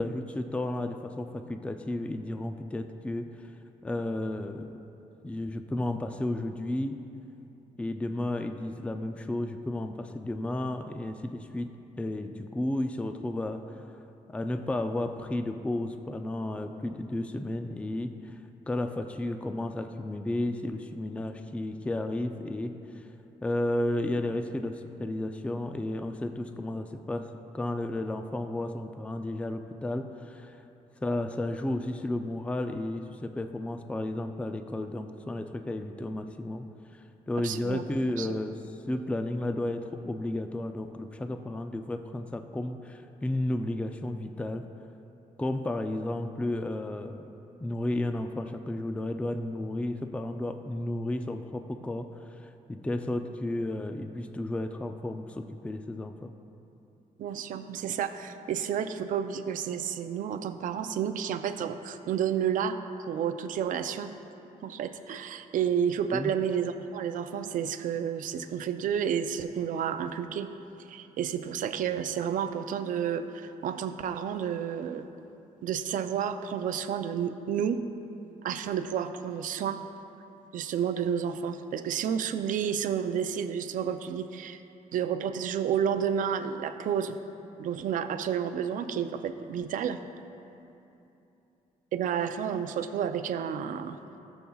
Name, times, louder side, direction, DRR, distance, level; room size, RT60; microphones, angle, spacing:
voice 1, 0.0-3.3 3.8-4.8 5.2-7.0 7.8-11.7 12.0-13.8 14.3-18.4 18.7-23.1 23.4-30.6 31.0-36.7 36.9-38.6 38.9-44.6 45.4-47.3 47.6-56.3 66.1-66.3, left 1 dB, 10° left, 7 dB, 0.4 m, -33 dB
voice 2, 37.4-37.8 38.2-38.3 57.2-62.8 63.1-64.1 64.6-70.5 70.9-75.1 75.6-77.8 78.4-79.8 80.5-84.6 84.9-87.2 87.6-90.0 91.9-94.0, right 8 dB, 75° right, 9 dB, 0.5 m, -30 dB
17.0 x 7.0 x 2.3 m, 2.8 s
cardioid pair, 115°, 14 cm